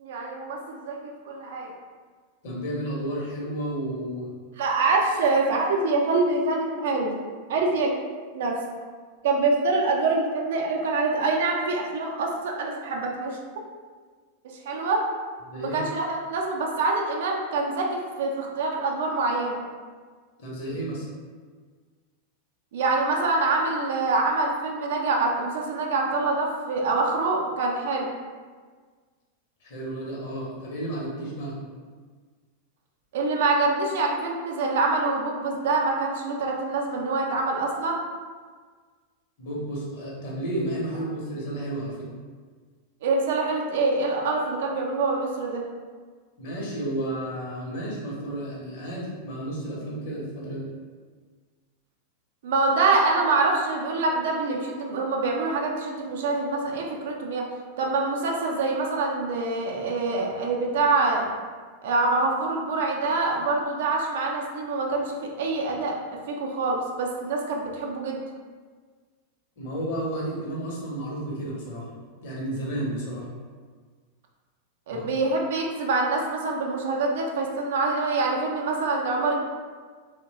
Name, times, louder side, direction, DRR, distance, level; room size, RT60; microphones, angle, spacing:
voice 1, 0.0-1.7 4.6-7.2 7.5-7.9 8.3-8.6 9.2-13.6 14.4-15.1 15.6-19.6 22.7-28.1 33.1-38.0 43.0-45.7 52.4-57.5 57.8-61.3 61.8-68.2 74.9-79.4, right 3 dB, 55° right, 0 dB, 0.4 m, -25 dB
voice 2, 2.4-4.3 15.4-15.8 20.4-21.1 29.6-31.6 39.4-42.1 46.4-50.7 69.6-71.9 72.2-73.3 74.9-75.0, right 1 dB, 50° left, -4 dB, 0.8 m, -32 dB
2.9 x 2.1 x 2.7 m, 1.6 s
figure-of-eight pair, 90°, 0 cm